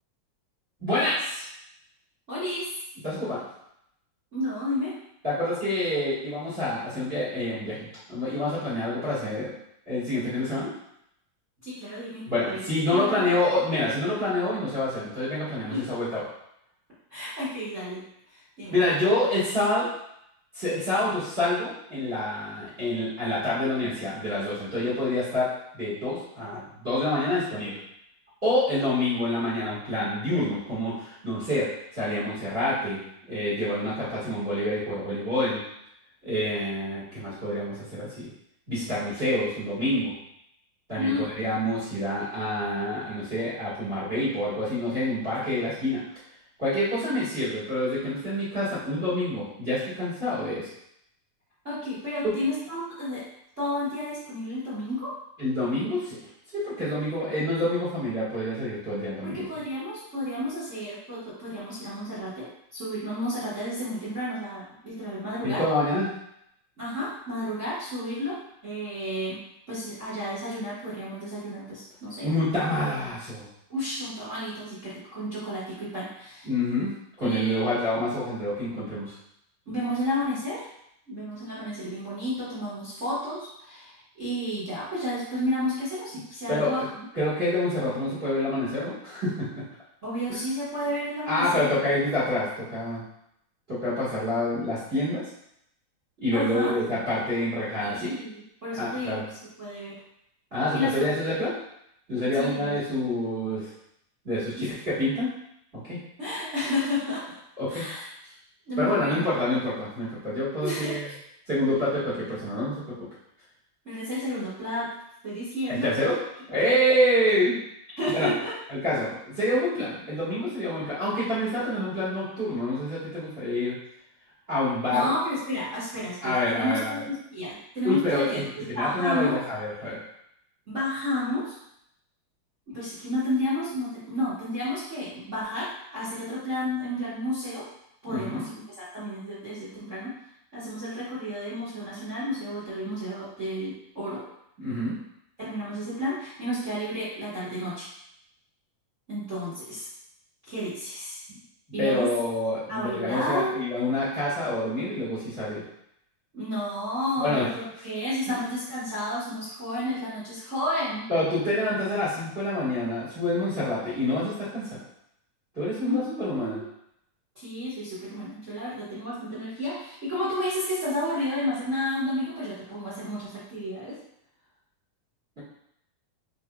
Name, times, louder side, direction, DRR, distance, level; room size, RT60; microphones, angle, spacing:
voice 1, 0.8-1.4 3.0-3.4 5.2-9.5 9.9-10.7 12.2-16.2 18.7-19.9 20.5-27.8 28.4-31.7 31.9-33.0 33.3-35.6 36.2-38.3 38.7-40.1 40.9-46.0 46.6-50.7 52.2-52.3 55.4-56.2 56.5-59.4 65.4-66.0 72.2-73.5 76.4-79.1 86.5-86.8 87.1-89.5 90.3-90.4 91.3-93.0 93.7-95.2 96.2-98.2 98.7-99.2 100.5-101.5 102.1-103.7 104.2-105.3 105.9-106.0 107.6-107.8 108.8-111.0 111.5-113.1 115.7-116.2 116.5-117.5 118.1-118.3 118.7-123.7 124.5-125.0 126.2-127.0 127.8-130.0 138.1-138.4 144.6-145.0 151.3-151.4 151.8-155.6 157.2-157.4 161.1-164.8 165.5-166.6, left 1 dB, 30° right, -9 dB, 1.1 m, -27 dB
voice 2, 2.3-2.7 4.3-4.9 11.6-13.3 15.7-15.8 17.1-18.0 18.3-18.8 41.0-41.3 46.9-47.2 51.6-53.2 53.6-55.1 59.2-65.6 66.8-69.4 69.7-72.3 73.7-76.5 77.2-77.7 79.7-80.6 81.1-87.0 90.0-91.7 96.3-96.7 97.8-99.2 99.6-99.9 100.7-100.9 102.4-102.8 104.6-104.7 106.2-107.4 107.7-108.0 108.7-109.2 110.6-111.1 113.8-114.9 115.2-115.9 118.0-118.5 124.9-127.0 127.3-128.4 128.7-129.4 130.7-131.5 132.7-137.6 138.0-138.5 138.8-140.1 140.5-144.2 145.4-147.9 149.1-149.9 150.5-151.2 151.7-152.1 152.7-153.6 156.3-161.1 165.8-166.6 167.3-174.0, left 1 dB, 55° right, -11 dB, 0.8 m, -31 dB
7.9 x 2.8 x 2.3 m, 0.75 s
omnidirectional pair, 3.8 m